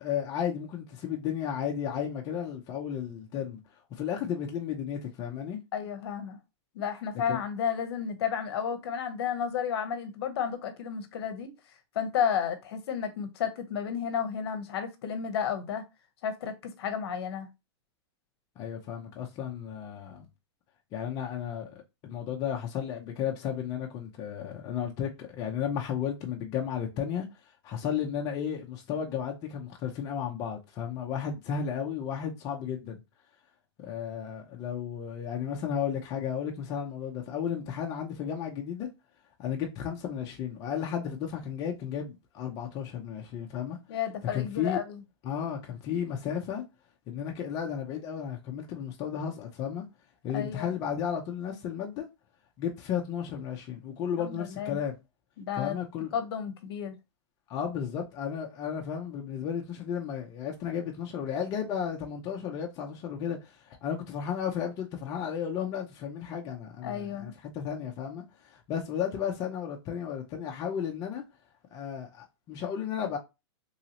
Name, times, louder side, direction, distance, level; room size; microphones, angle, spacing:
voice 1, 0.0-3.6 4.0-5.6 7.3-7.4 18.6-20.2 20.9-27.3 27.6-33.0 33.8-38.9 39.4-43.8 44.3-44.8 45.2-46.6 47.1-49.9 50.2-52.1 52.6-54.9 55.6-56.1 57.5-71.2 71.7-73.2, left 8 dB, 25° left, 0.5 m, -33 dB
voice 2, 5.7-6.4 6.7-11.5 11.9-15.8 16.2-17.5 43.9-45.0 50.3-50.7 54.2-54.8 55.4-55.8 56.1-56.9 66.8-67.3, left 8 dB, 65° left, 0.8 m, -32 dB
3.1 x 2.7 x 2.8 m
supercardioid pair, 155°, 14 cm